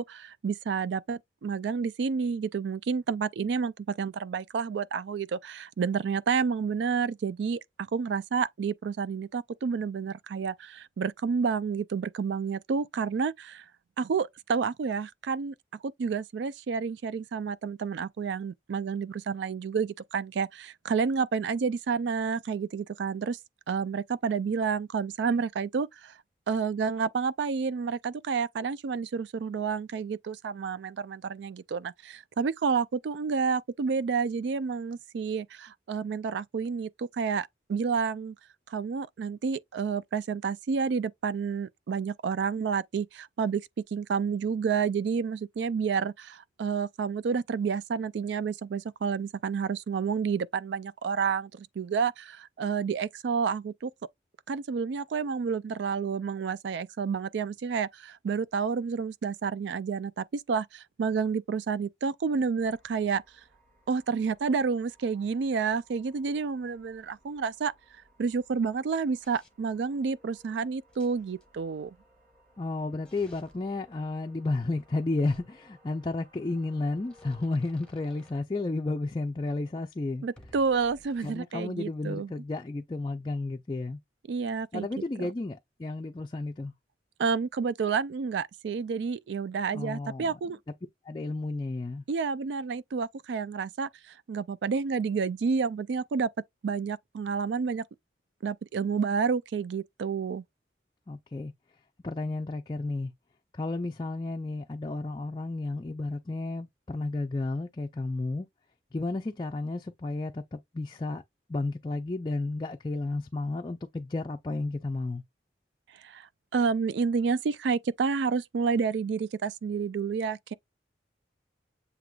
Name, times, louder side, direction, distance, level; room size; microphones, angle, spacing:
voice 1, 0.0-13.7 14.0-15.5 15.8-23.4 23.7-26.1 26.5-38.4 38.7-43.6 43.9-53.9 54.5-63.2 63.9-67.7 68.2-72.0 80.2-82.3 84.3-84.9 85.2-85.3 87.2-90.6 92.1-96.3 96.6-97.8 98.4-100.4 116.0-120.5, right 5 dB, 75° right, 0.4 m, -30 dB
sound 1, 62.6-78.4, equal, 40° right, 3.7 m, -62 dB
sound 2, 69.2-69.5 70.9-71.4 73.0-73.5 75.2-75.4 77.0-78.3 80.3-81.3, left 1 dB, 5° left, 0.9 m, -56 dB
voice 2, 72.6-80.3 81.2-84.0 84.7-86.7 89.7-90.4 91.0-92.0 101.1-101.5 102.0-103.1 103.5-108.5 108.9-111.2 111.5-115.2, left 2 dB, 25° left, 0.4 m, -32 dB
7.6 x 2.9 x 2.3 m
head